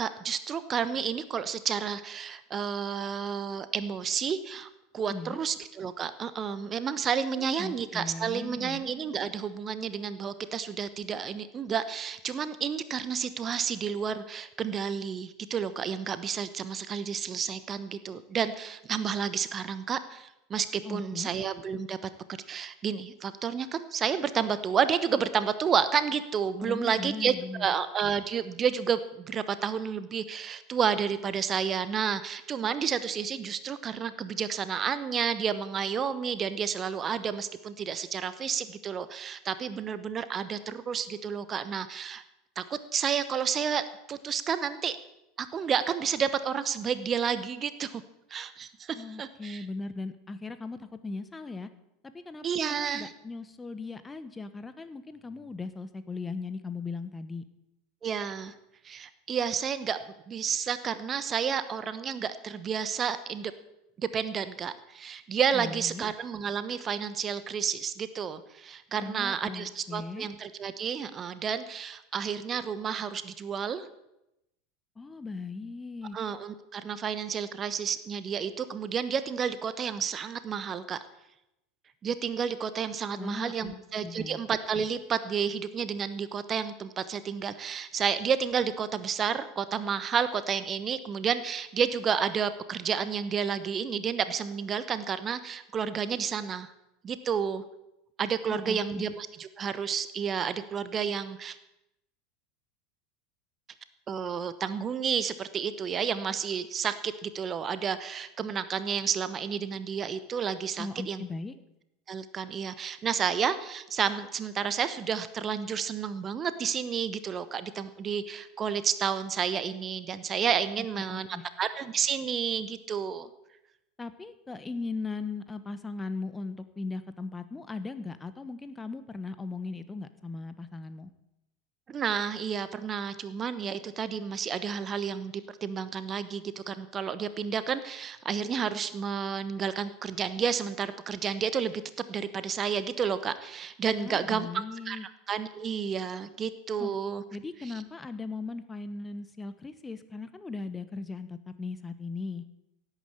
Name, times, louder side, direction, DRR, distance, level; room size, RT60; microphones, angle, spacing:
voice 1, 0.0-42.2 42.6-45.0 45.4-48.0 48.3-49.6 52.4-53.1 58.0-58.5 58.8-60.0 60.3-63.5 64.0-73.9 76.1-81.0 82.0-96.7 97.0-97.6 98.2-101.6 104.1-111.2 112.1-121.3 121.6-123.3 131.9-141.7 142.1-147.2 147.7-147.8, right 7 dB, 30° right, 13 dB, 1.1 m, -31 dB
voice 2, 7.3-8.8 20.8-21.3 26.6-27.7 48.9-51.7 52.0-57.4 65.5-66.1 69.0-70.3 75.0-76.2 83.2-84.4 98.5-99.0 110.8-111.5 121.1-121.4 124.0-131.1 144.0-145.1 146.8-147.0 147.3-152.4, left 3 dB, 15° left, 11 dB, 1.2 m, -38 dB
17.0 x 9.1 x 8.4 m, 0.88 s
figure-of-eight pair, 80°, 0 cm